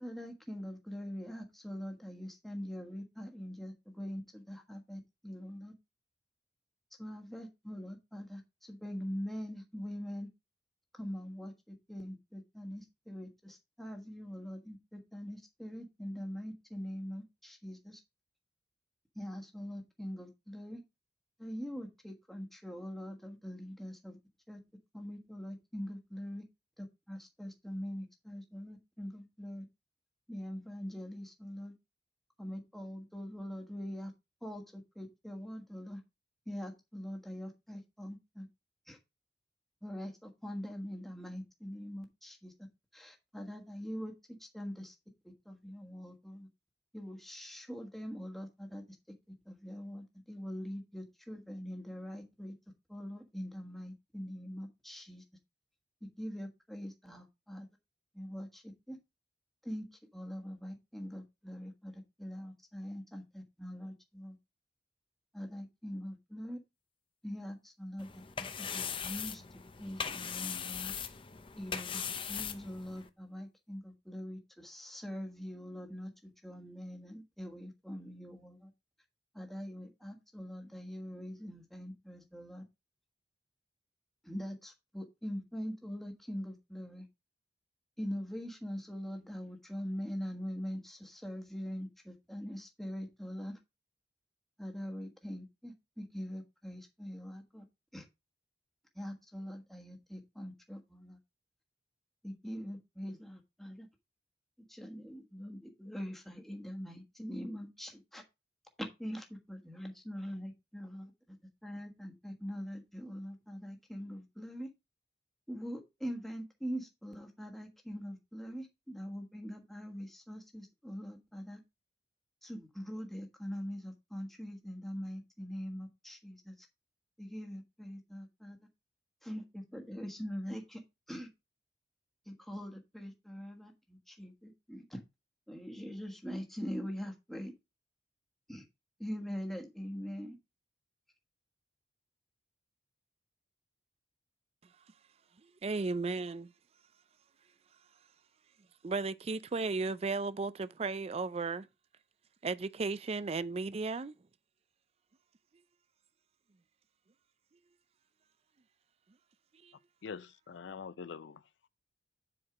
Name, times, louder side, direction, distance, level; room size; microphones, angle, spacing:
voice 1, 0.0-5.7 7.0-10.3 11.0-18.0 19.1-20.8 21.4-24.2 24.5-24.6 24.9-26.4 26.8-29.6 30.3-31.7 32.4-34.1 34.4-36.0 36.5-38.5 38.9-39.0 39.8-42.5 42.9-44.1 44.4-44.9 45.2-46.5 46.9-48.8 49.4-52.5 52.9-55.2 56.0-57.7 58.1-59.0 59.6-59.8 60.1-64.4 65.3-66.6 67.2-68.2 68.6-69.4 69.8-70.9 71.6-78.7 79.3-82.6 84.2-87.1 88.0-93.6 94.6-97.6 97.9-98.0 98.9-101.2 102.2-103.9 104.7-108.2 109.0-111.4 111.6-114.7 115.5-121.6 122.4-126.7 127.2-128.6 129.2-130.8 131.1-131.3 132.2-135.0 135.5-137.5 138.5-138.6 139.0-140.4, equal, ahead, 1.3 m, -43 dB
sound 1, 68.0-73.1, left 7 dB, 30° left, 0.6 m, -40 dB
voice 2, 145.4-146.5 148.8-151.7 152.4-154.1 159.6-159.7, right 3 dB, 35° right, 0.4 m, -35 dB
voice 3, 160.0-161.4, left 6 dB, 80° left, 0.5 m, -44 dB
7.6 x 4.6 x 4.9 m
head